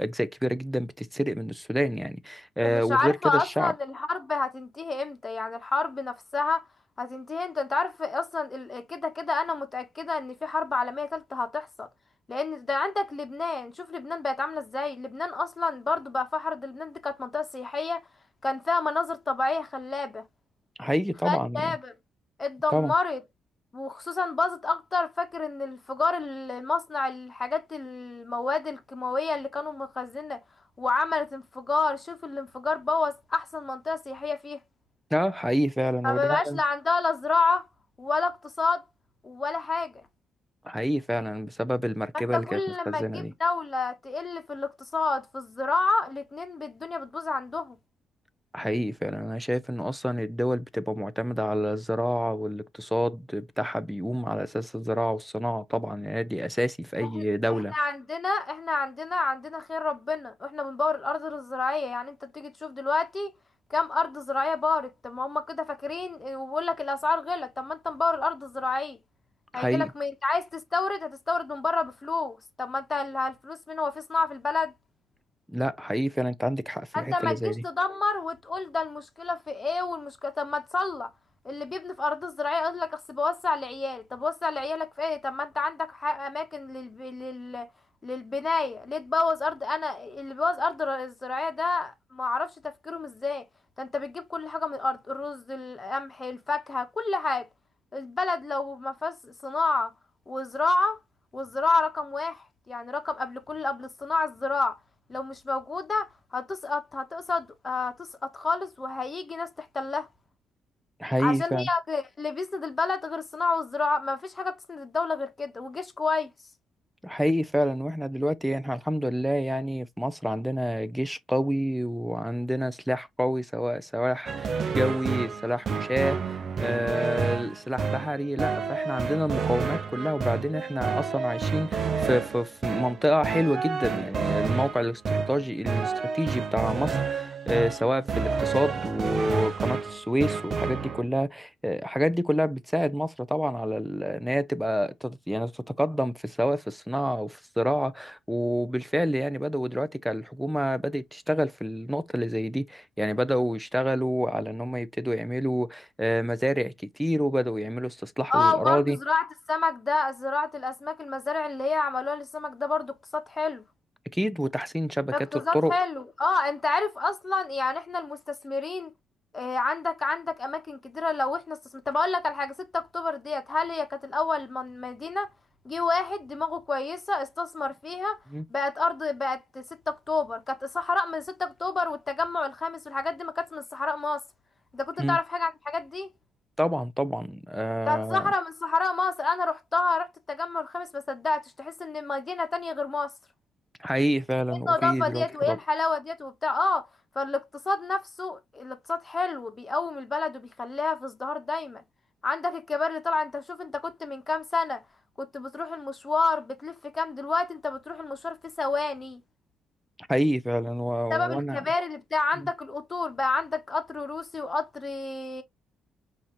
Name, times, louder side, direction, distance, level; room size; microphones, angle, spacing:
voice 1, 0.0-3.7 20.8-21.7 22.7-22.9 35.1-36.6 40.6-42.6 42.9-43.3 48.5-57.7 69.5-69.9 75.5-77.6 111.0-111.7 117.0-156.7 157.0-159.0 164.1-165.1 165.5-165.8 178.3-178.4 185.0-185.2 186.6-188.3 193.8-195.6 210.1-211.6, equal, ahead, 0.6 m, -28 dB
voice 2, 2.6-6.6 7.0-11.9 12.3-18.0 18.4-20.2 21.2-21.9 22.4-23.2 23.7-30.4 30.8-34.6 36.0-37.7 38.0-38.8 39.2-40.0 42.1-47.8 57.0-63.3 63.7-69.0 69.5-74.7 76.9-81.1 81.4-87.7 88.0-93.4 93.8-97.5 97.9-99.9 100.3-101.0 101.3-104.8 105.1-110.1 111.2-116.3 158.3-163.6 165.1-168.9 169.3-175.3 175.6-178.2 178.5-184.2 184.7-186.1 187.9-193.1 194.7-196.9 197.1-201.8 202.2-204.8 205.2-209.2 211.1-215.4, left 3 dB, 30° left, 1.2 m, -29 dB
sound 1, 124.3-141.0, right 5 dB, 50° right, 0.6 m, -29 dB
5.3 x 2.9 x 3.0 m
cardioid pair, 90°, 0 cm